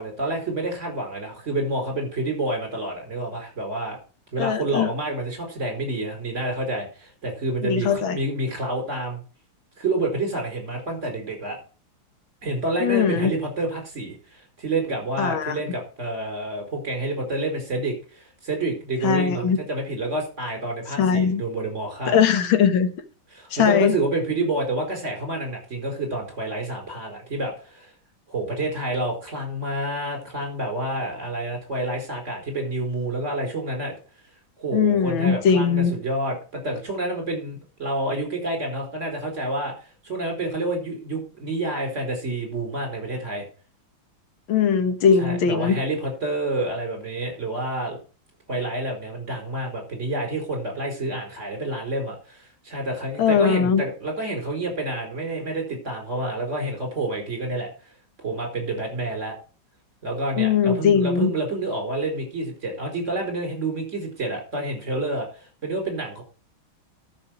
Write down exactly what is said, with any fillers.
เลยตอนแรกคือไม่ได้คาดหวังเลยนะคือเป็นมองเขาเป็น pretty boy มาตลอดอะนึกออกปะแบบว่าเวเออลาคนหเอล่ออมากๆมันจะชอบแสดงไม่ดีนะนี่น่าจะเข้าใจแต่คือมันจะมีนี่เข้าใจมีมีเคล้าตามคือโรเบิร์ตแพตตินสันเห็นมาตั้งแต่เด็กๆแล้วเห็นตอนแรอืกน่าจะเป็นแฮร์รี่พอตมเตอร์ภาคสี่ที่เล่นกับว่าอ่ที่เล่นากับเอ่อพวกแก๊งแฮร์รี่พอตเตอร์เล่นเป็นเซดริกเซดริกดิใชโกรีมั้งถ้า่จะไม่ผิดแล้วก็ตายตอนในภาคใช่สี่โดนโวลเดอมอร์ฆ่าเออ ผ ใช่มก็รู้สึกว่าเป็น pretty boy แต่ว่ากระแสเข้ามาหนักๆจริงก็คือตอน Twilight สามภาคอะที่แบบโหประเทศไทยเราคลั่งมากคลั่งแบบว่าอะไรนะ Twilight Saga ที่เป็น New Moon แล้วก็อะไรช่วงนั้นอะโหอืมคนไทยแบบจริงคลั่งกันสุดยอดแต่แต่ช่วงนั้นมันเป็นเราอายุใกล้ๆกันเนาะก็น่าจะเข้าใจว่าช่วงนั้นมันเป็นเขาเรียกว่ายุยุคนิยายแฟนตาซีบูมมากในประเทศไทย อืมจริงใช่จริงแบบว่าแฮร์รี่พอตเตอร์อะไรแบบนี้หรือว่าไวไลท์แบบเนี้ยมันดังมากแบบเป็นนิยายที่คนแบบไล่ซื้ออ่านขายได้เป็นล้านเล่มอ่ะใช่แต่ครั้งเอแต่ก็เห็นแต่อแล้วก็เห็นเขาเงียบไปนานไม่ได้ไม่ได้ติดตามเขามาแล้วก็เห็นเขาโผล่มาอีกทีก็เนี่ยแหละโผล่มาเป็นเดอะแบทแมนแล้วแล้วก็เนี่ยอืมเราเพิ่จริงงเราเพิ่งเราเพิ่งนึกออกว่าเล่นมิกกี้สิบเจ็ดเอาจริงตอนแรกเป็นนึกเห็นดูมิกกี้สิบเจ็ดอะตอนเห็นเทรลเลอร์เป็นนึกว่าเป็นหนัง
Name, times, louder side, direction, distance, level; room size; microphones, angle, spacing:
voice 1, 0.0-4.0 4.3-9.2 9.8-11.6 12.4-22.2 23.3-27.9 28.3-33.9 34.6-39.7 40.0-43.4 45.2-48.0 48.5-57.7 58.2-59.3 60.0-66.2, right 2 dB, 35° right, 4.9 m, -28 dB
voice 2, 4.4-4.9 7.6-8.2 12.8-13.3 15.2-15.6 19.0-19.6 21.0-21.4 22.1-22.9 23.5-24.0 34.7-35.9 44.5-45.8 53.2-53.8 60.4-61.3, left 7 dB, 80° left, 2.1 m, -20 dB
13.0 x 6.8 x 6.0 m
omnidirectional pair, 2.2 m